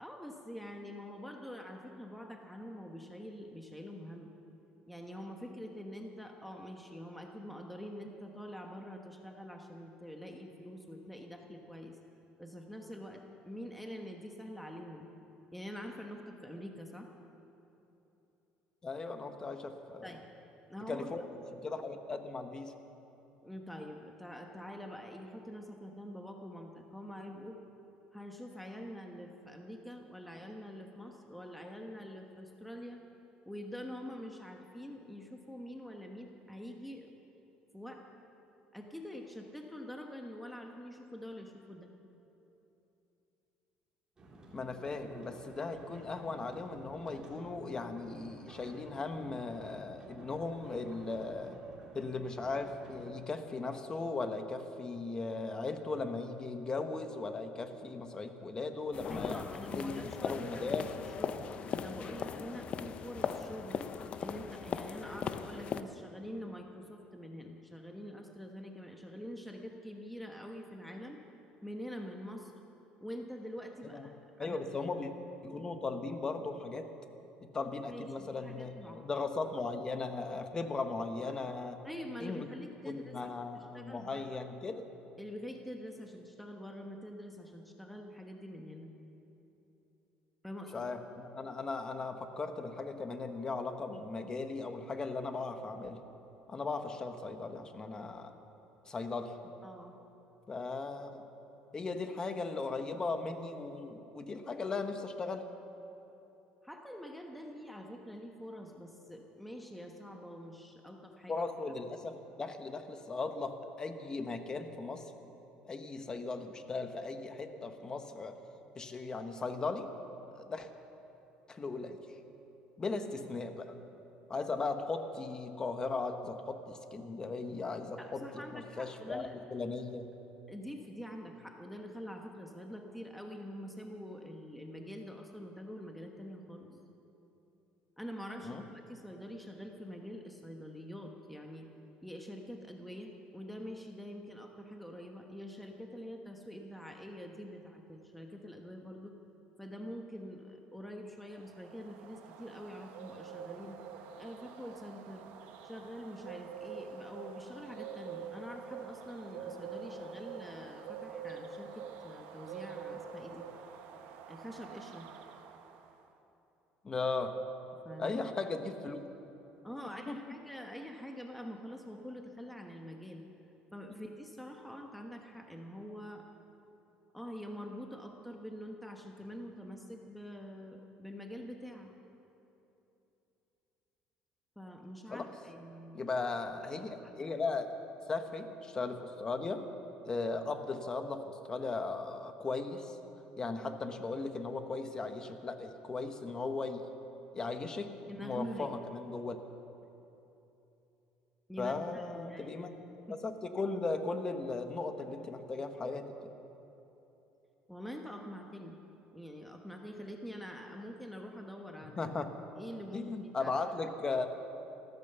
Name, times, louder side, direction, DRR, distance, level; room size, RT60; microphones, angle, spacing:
voice 1, 0.0-4.3 4.9-12.0 12.4-15.1 15.5-17.1 20.0-20.3 20.7-21.1 23.4-27.6 28.1-33.0 33.5-37.1 37.7-38.0 38.7-41.9 59.1-60.9 61.2-63.8 64.2-71.2 71.6-72.5 73.0-74.6 77.9-79.2 81.8-84.2 85.2-88.9 90.4-90.8 99.6-100.0 106.6-111.4 128.0-129.3 130.5-136.8 138.0-141.7 142.0-149.1 149.6-153.8 154.2-155.3 155.6-163.5 164.3-165.1 167.8-168.1 169.6-173.2 173.7-176.2 177.1-181.9 184.6-186.0 186.7-187.1 198.1-198.7 201.5-202.5 203.1-203.2 207.7-208.8 209.1-212.1 212.6-213.6, equal, ahead, 2 dB, 1.1 m, -46 dB
voice 2, 18.8-20.2 20.9-22.7 44.5-51.6 51.9-59.4 59.7-61.0 73.9-74.1 74.4-75.1 75.4-76.9 77.4-81.8 82.2-82.5 82.9-84.8 90.7-96.0 96.5-98.3 98.9-99.3 100.5-101.2 101.7-105.4 111.3-115.0 115.6-118.3 118.7-119.9 120.3-120.7 121.5-122.0 122.8-123.7 124.3-130.1 138.4-138.6 166.8-167.3 168.0-169.0 170.1-170.3 173.9-174.0 185.1-185.3 185.9-187.7 188.1-189.6 190.0-193.0 193.4-196.8 197.3-197.9 198.2-199.4 201.6-202.7 203.2-206.1 211.8-212.4 212.9-214.3, left 3 dB, 25° left, 7 dB, 1.1 m, -37 dB
sound 1, 44.2-53.1, right 1 dB, 25° right, 3.4 m, -53 dB
sound 2, 58.9-65.8, left 7 dB, 40° left, 0.6 m, -39 dB
sound 3, 151.3-165.9, right 7 dB, 80° right, 1.2 m, -46 dB
14.5 x 13.5 x 6.9 m, 3.0 s
cardioid pair, 130°, 3 cm